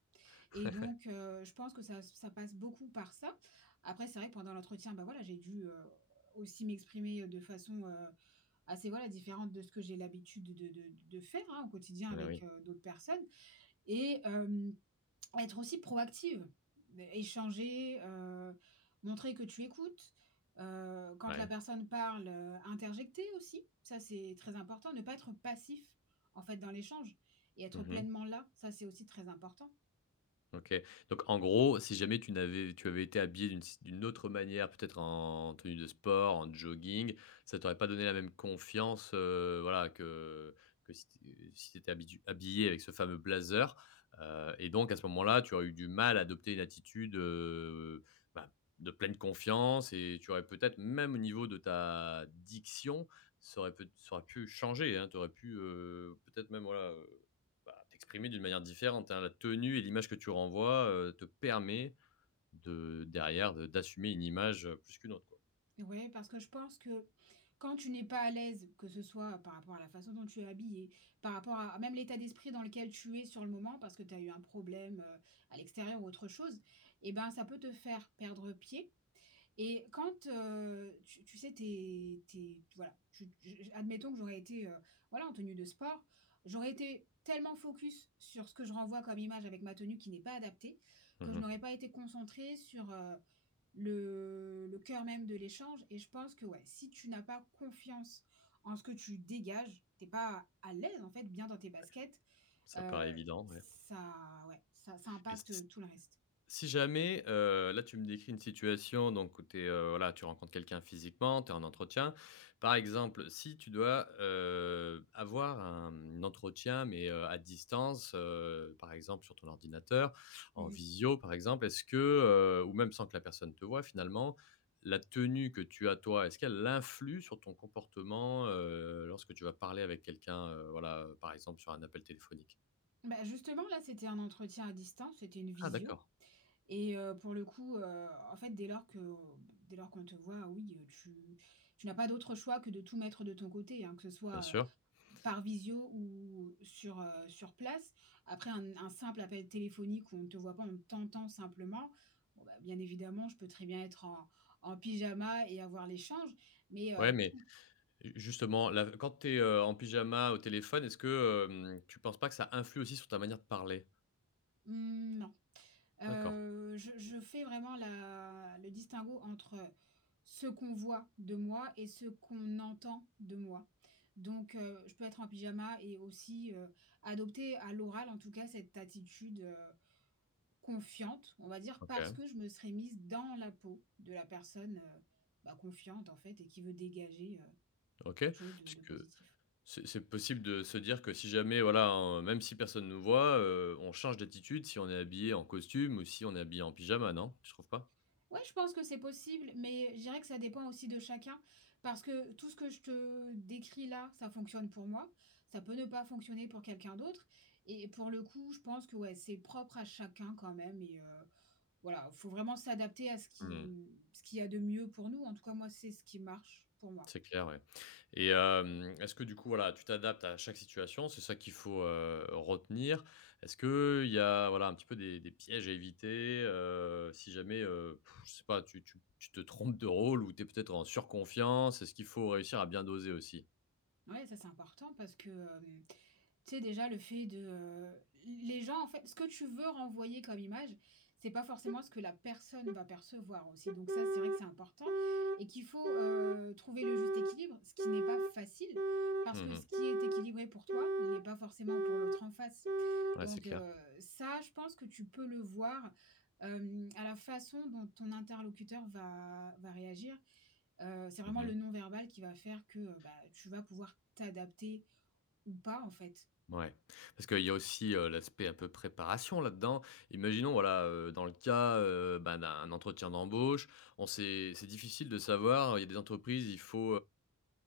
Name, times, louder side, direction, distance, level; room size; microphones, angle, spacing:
voice 1, 0.1-6.0 6.3-8.1 8.7-14.8 15.3-16.5 16.9-20.1 20.5-25.9 26.3-27.1 27.6-29.7 65.8-78.8 79.1-86.0 86.4-93.2 93.7-102.1 102.7-103.2 103.9-104.6 104.8-106.0 120.6-120.8 133.0-135.9 136.2-144.5 145.1-152.1 152.4-157.1 164.6-169.7 170.3-179.7 180.6-185.0 185.4-187.6 188.4-189.3 198.3-211.3 211.8-217.1 234.1-236.2 236.5-252.5 252.8-260.5 260.8-264.8 265.5-266.2, right 1 dB, 75° right, 1.0 m, -44 dB
voice 2, 27.7-28.0 30.5-40.5 40.9-48.0 48.4-48.5 48.8-57.2 57.7-57.8 58.1-61.9 62.6-65.2 91.2-91.4 102.9-103.6 105.3-105.4 106.5-124.4 124.8-132.4 135.6-136.0 144.3-144.7 157.0-157.3 157.6-157.7 158.0-163.8 166.1-166.2 182.0-182.2 188.1-189.0 189.7-197.8 213.4-213.7 217.1-228.7 229.3-233.4 249.3-249.6 253.2-253.6 261.4-261.5 266.5-277.0, left 7 dB, 65° left, 0.4 m, -37 dB
sound 1, 241.7-241.8 242.7-242.8 243.7-244.4 244.9-245.4 245.8-246.4 246.8-247.4 247.8-248.3 248.8-249.3 249.7-250.3 250.7-251.2 251.7-252.2 252.7-253.2, right 2 dB, 45° right, 0.3 m, -36 dB
4.1 x 2.3 x 3.9 m
head